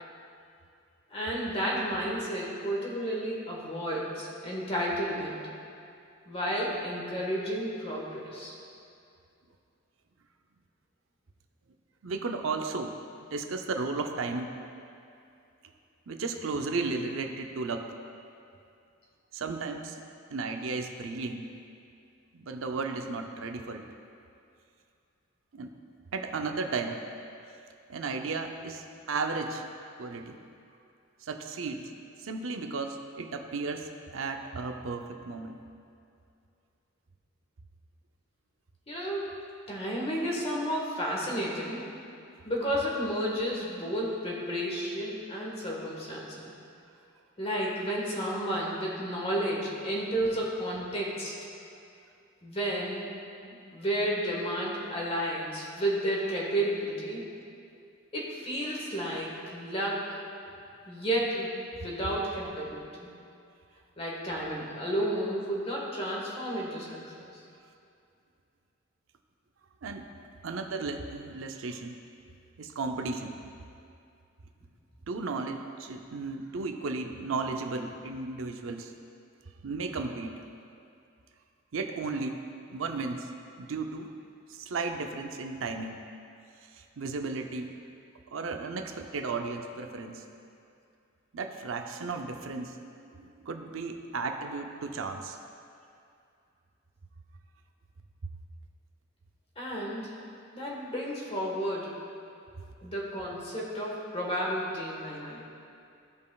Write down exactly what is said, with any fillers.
And that mindset particularly avoids entitlement while encouraging progress. We could also discuss the role of timing, which is closely related to luck. Sometimes an idea is brilliant, but the world is not ready for it. And at another time, an idea is average quality, succeeds simply because it appears at a perfect moment. You know, timing is somewhat fascinating because it merges both preparation and circumstances. Like when someone with knowledge enters a context when where demand aligns with their capability, it feels like luck yet without capability. Like timing alone would not transform into success. And another le- illustration is competition. Two knowledge, mm, two equally knowledgeable individuals may compete, yet only one wins due to slight difference in timing, visibility, or an unexpected audience preference. That fraction of difference could be attributed to chance. And that brings forward the concept of probability in my mind.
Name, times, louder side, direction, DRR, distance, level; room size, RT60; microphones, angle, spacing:
voice 1, 1.1-5.4 6.2-8.5 38.9-39.4 39.7-41.9 42.4-46.5 47.4-51.3 52.4-53.1 53.4-57.2 58.1-60.2 60.9-61.5 61.8-63.1 64.0-67.4 99.6-100.1 100.5-102.0 102.8-105.4, equal, 30° left, -3 dB, 1.4 m, -32 dB
voice 2, 12.0-12.9 13.3-14.5 16.1-17.9 19.3-20.0 20.3-21.5 22.3-23.9 25.5-25.7 26.1-27.0 27.9-29.6 30.0-30.4 31.2-31.9 32.2-35.6 69.8-70.0 70.4-72.0 72.6-73.4 75.1-78.9 79.6-80.4 81.7-82.4 82.7-83.3 83.6-84.1 84.5-86.0 86.8-87.7 88.3-90.2 91.3-95.4, right 4 dB, 80° right, 5 dB, 0.5 m, -34 dB
14.0 x 5.2 x 2.3 m, 2.5 s
head